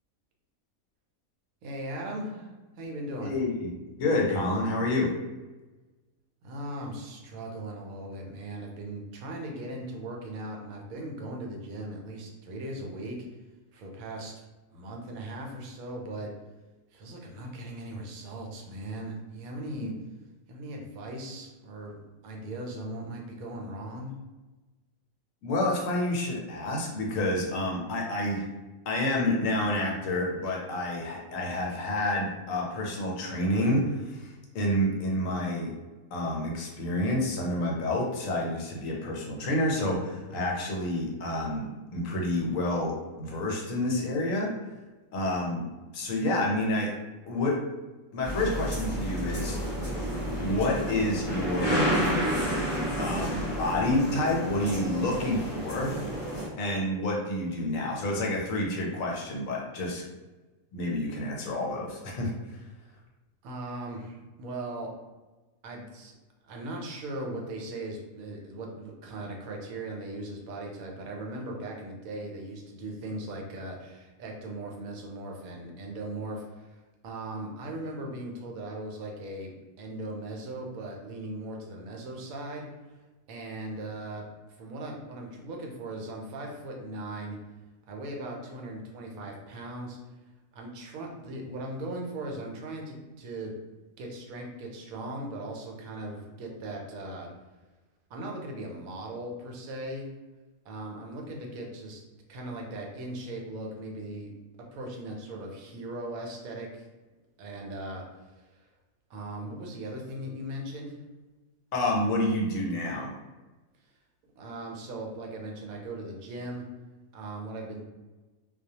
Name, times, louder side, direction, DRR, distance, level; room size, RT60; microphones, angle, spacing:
voice 1, 1.6-3.4 6.4-13.2 13.7-14.4 14.7-16.3 16.9-19.9 20.5-24.1 63.4-64.9 65.6-66.1 66.4-82.7 83.3-84.3 84.6-87.4 87.9-90.0 90.5-93.5 94.0-97.3 98.1-100.1 100.6-102.0 102.3-104.3 104.7-106.9 107.4-108.7 109.1-111.0 114.4-116.6 117.1-117.8, right 1 dB, 80° right, 0 dB, 1.0 m, -38 dB
voice 2, 3.2-3.7 4.0-5.1 19.8-19.9 25.4-28.5 28.9-35.7 36.1-42.9 43.2-44.5 45.1-45.6 45.9-46.9 47.3-47.6 48.1-49.6 50.4-51.9 53.0-55.9 56.6-60.0 60.7-62.3 111.7-113.1, left 1 dB, 70° left, -2 dB, 1.0 m, -28 dB
sound 1, 48.2-56.5, equal, 25° left, 0.7 m, -30 dB
2.3 x 2.1 x 2.7 m, 1.2 s
omnidirectional pair, 1.5 m